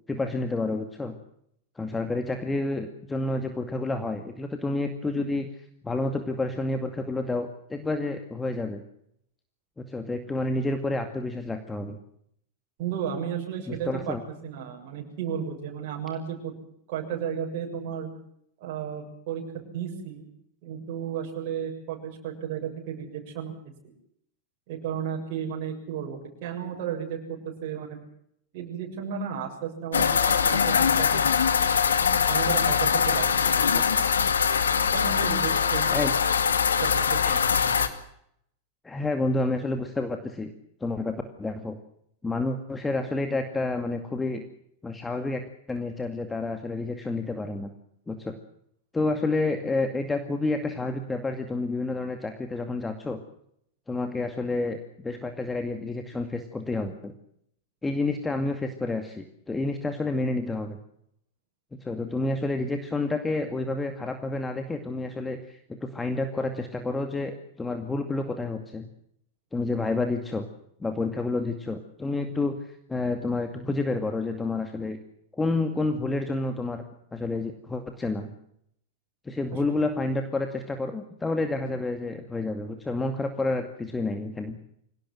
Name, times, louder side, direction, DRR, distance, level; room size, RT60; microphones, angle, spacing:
voice 1, 0.1-1.1 1.8-5.5 5.8-8.8 9.8-12.0 13.7-14.2 35.9-36.1 37.2-37.4 38.8-40.5 40.8-41.8 42.2-44.4 44.8-47.7 48.1-48.3 48.9-53.2 53.9-57.1 57.8-60.8 61.8-68.8 69.5-70.5 70.8-75.0 75.3-76.8 77.1-78.3 79.3-84.6, left 2 dB, 10° left, 7 dB, 2.2 m, -29 dB
voice 2, 12.8-14.2 14.4-16.5 16.9-18.1 18.6-20.3 20.6-23.5 24.7-28.0 28.5-31.6 32.3-33.9 34.9-35.8 36.7-37.4, right 8 dB, 45° right, 0 dB, 7.2 m, -33 dB
sound 1, 29.9-37.9, left 7 dB, 70° left, 2.2 m, -23 dB
24.5 x 18.0 x 7.8 m, 0.71 s
figure-of-eight pair, 90°, 0 cm